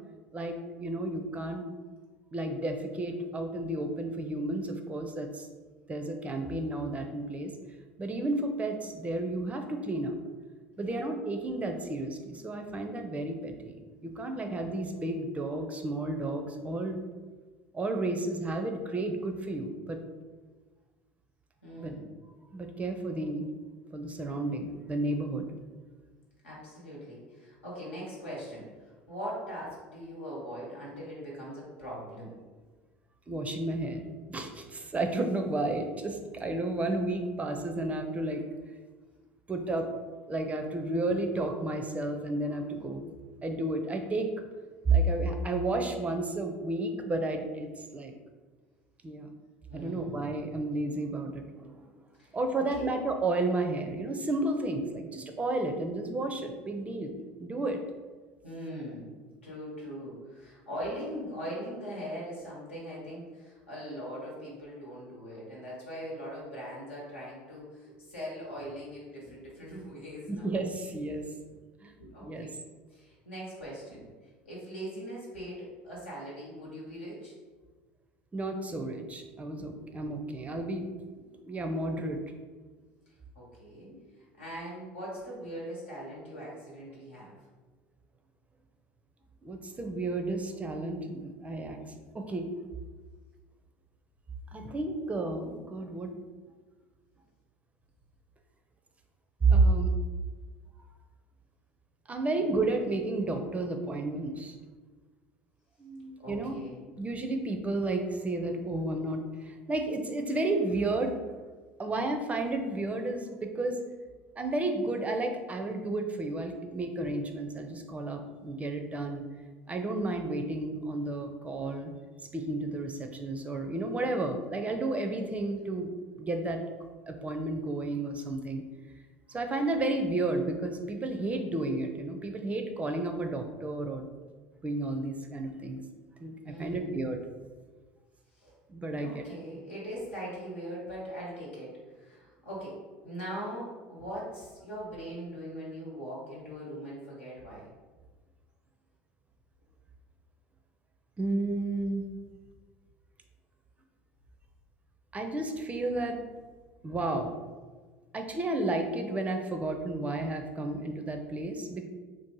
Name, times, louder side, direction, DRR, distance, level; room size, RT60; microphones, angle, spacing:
voice 1, 0.3-1.6 2.3-5.5 5.9-7.5 8.0-10.2 10.8-13.8 14.0-17.0 17.7-20.0 21.8-21.9 22.5-23.5 23.9-25.4 33.3-34.0 34.3-38.4 39.5-39.9 40.3-43.1 43.4-44.3 44.8-48.1 49.0-49.3 49.7-51.9 52.3-57.1 57.4-57.8 70.3-71.3 71.8-71.9 72.2-72.5 78.3-80.8 81.2-82.2 89.4-91.8 92.1-92.5 94.5-96.1 99.4-99.9 102.1-104.6 105.8-106.6 107.0-111.2 111.8-113.8 114.4-119.2 119.7-121.9 122.3-126.6 127.1-128.6 129.3-134.1 134.6-135.8 136.2-137.2 138.7-139.2 151.2-152.1 155.1-156.2 156.8-157.4 158.1-161.9, right 2 dB, 20° right, 5 dB, 0.4 m, -32 dB
voice 2, 21.6-22.1 26.4-32.3 49.7-50.3 52.2-52.4 52.7-52.8 58.4-59.1 59.4-70.6 72.0-72.5 72.9-74.0 74.4-77.3 79.5-79.9 83.3-84.0 84.4-87.3 102.4-102.6 106.2-106.8 136.5-137.0 138.3-138.5 139.0-142.8 143.0-147.7, equal, 90° left, -6 dB, 1.1 m, -41 dB
2.7 x 2.5 x 3.7 m, 1.4 s
hypercardioid pair, 70°, 6 cm